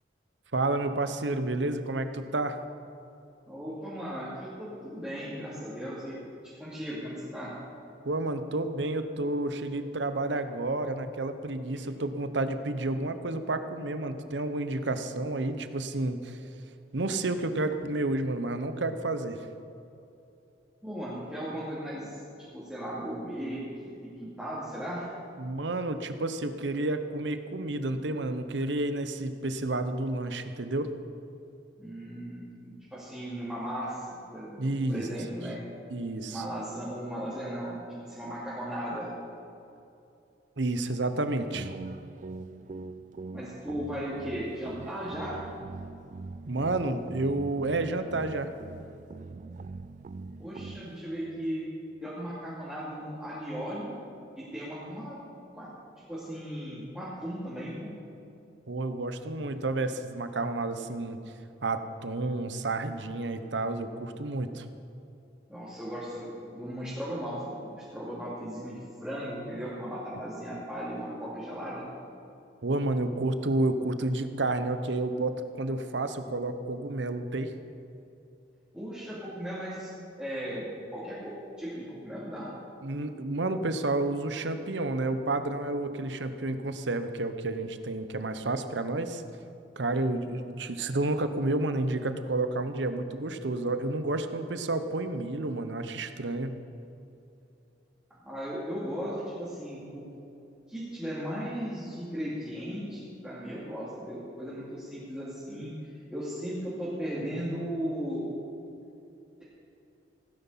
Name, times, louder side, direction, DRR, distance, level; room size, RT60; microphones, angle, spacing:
voice 1, 0.5-2.6 8.0-16.4 16.9-19.5 25.4-30.9 34.6-35.1 35.9-36.4 40.6-41.7 46.5-48.5 58.7-61.2 61.6-64.7 72.6-77.5 82.8-89.2 89.8-96.6, right 2 dB, 75° right, 10 dB, 0.9 m, -30 dB
voice 2, 3.5-6.1 6.4-7.5 20.8-22.2 22.5-25.1 31.8-35.6 36.3-39.1 43.3-45.4 50.4-51.6 52.0-53.9 54.4-55.2 55.5-55.7 56.1-57.9 65.5-71.9 78.7-79.9 80.2-82.5 98.2-100.0 100.7-105.7 106.1-108.2, equal, 5° right, -10 dB, 2.5 m, -36 dB
sound 1, 41.5-51.0, right 3 dB, 40° right, 0.3 m, -43 dB
17.0 x 10.0 x 5.7 m, 2.7 s
head